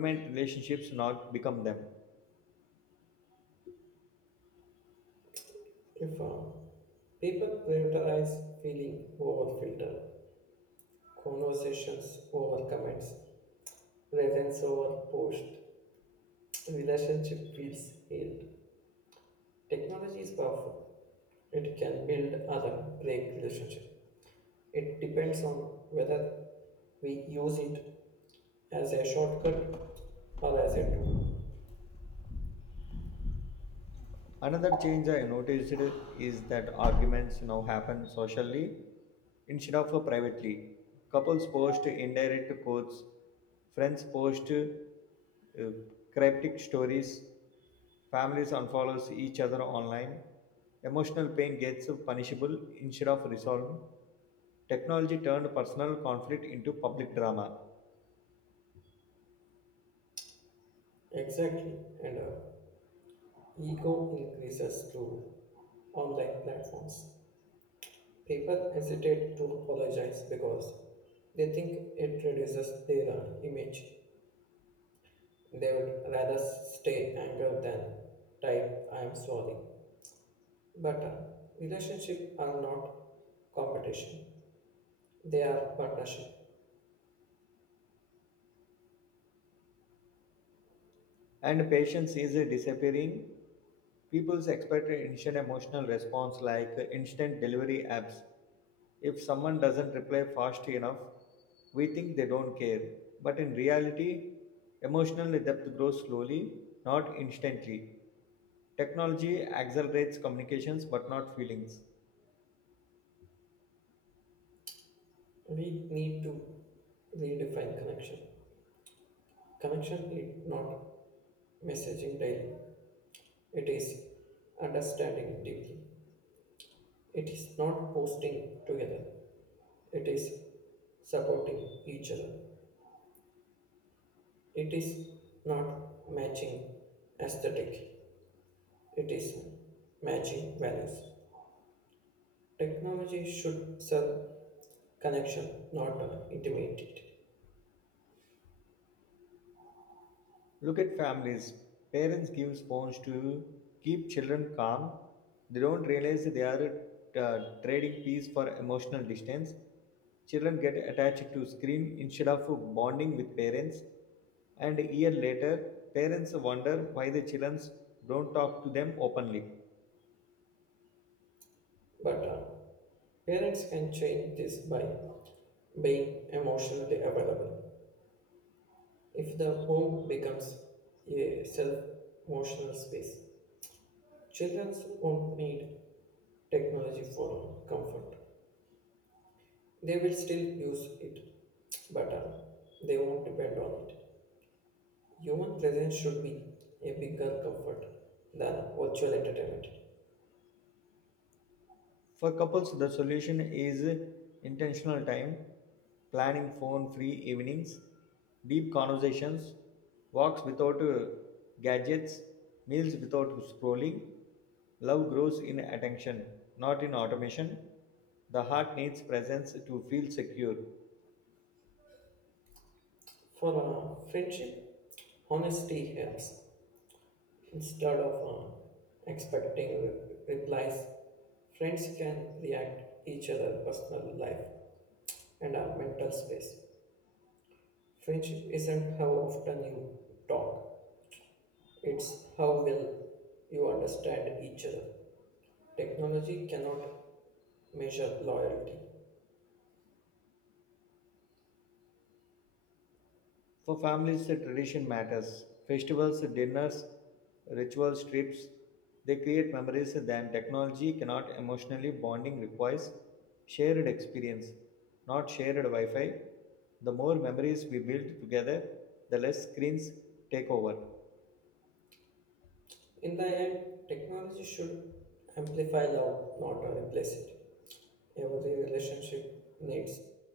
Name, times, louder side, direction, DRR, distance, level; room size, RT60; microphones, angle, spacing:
voice 1, 0.0-1.8 3.7-3.8 34.4-38.7 39.5-40.6 41.1-43.0 43.8-44.7 45.5-45.8 46.2-47.2 48.1-50.2 50.8-53.8 54.7-57.5 91.4-93.3 94.1-98.2 99.0-101.0 101.7-102.9 103.2-104.2 104.8-106.5 106.8-107.8 108.8-111.8 150.6-151.5 151.9-153.4 153.8-154.9 155.5-156.8 157.1-159.5 160.3-163.7 164.6-165.6 165.9-167.7 168.0-169.5 202.2-204.0 204.4-205.4 206.1-207.8 208.4-209.5 210.1-211.1 211.6-212.2 212.7-214.0 214.8-216.3 216.6-217.6 218.3-220.6 253.7-255.4 255.7-256.8 257.5-258.5 259.0-262.9 263.5-264.5 265.1-266.2 266.8-268.7 269.1-269.9 270.3-270.8, left 9 dB, 85° left, 11 dB, 1.1 m, -32 dB
voice 2, 6.0-6.5 7.2-10.0 11.0-13.1 13.7-13.8 14.1-15.4 16.5-18.4 19.7-20.8 21.5-23.8 24.7-26.3 27.0-27.8 28.7-29.7 30.4-31.3 41.7-41.9 60.2-60.3 61.1-62.4 63.4-65.2 65.9-67.0 67.8-67.9 68.3-70.7 71.3-73.8 75.5-78.0 78.4-79.6 80.7-81.3 81.6-82.9 83.5-84.2 85.2-86.2 114.7-114.8 115.5-116.5 117.1-118.2 119.6-120.8 121.6-122.7 123.5-124.0 124.6-125.9 126.6-126.7 127.1-129.0 129.9-130.3 131.1-132.4 132.8-133.0 134.5-135.0 135.4-135.8 136.0-136.6 137.2-137.8 138.9-139.5 140.0-141.0 141.3-141.5 142.6-144.2 144.6-144.7 145.0-146.9 149.6-150.1 172.0-172.5 173.3-175.2 175.7-177.6 179.1-180.6 181.1-181.8 182.2-183.2 184.1-185.7 186.5-188.0 189.8-191.1 191.7-192.4 192.8-193.9 195.2-196.4 196.8-197.8 198.3-199.7 221.8-222.0 223.4-224.5 225.0-226.3 227.5-228.5 229.0-230.8 231.5-232.7 233.1-234.4 235.1-236.5 238.0-240.5 241.1-241.2 241.8-242.9 243.5-244.9 245.6-246.9 247.7-248.8 273.0-273.6 273.9-274.8 275.3-277.2 277.7-277.8 278.2-279.3 279.6-280.0, right 2 dB, 25° right, 2 dB, 5.5 m, -35 dB
Wind / Car, 29.3-35.2 35.5-37.9, left 2 dB, 15° left, 5.0 m, -36 dB
19.5 x 14.0 x 4.3 m, 1.1 s
hypercardioid pair, 50°, 36 cm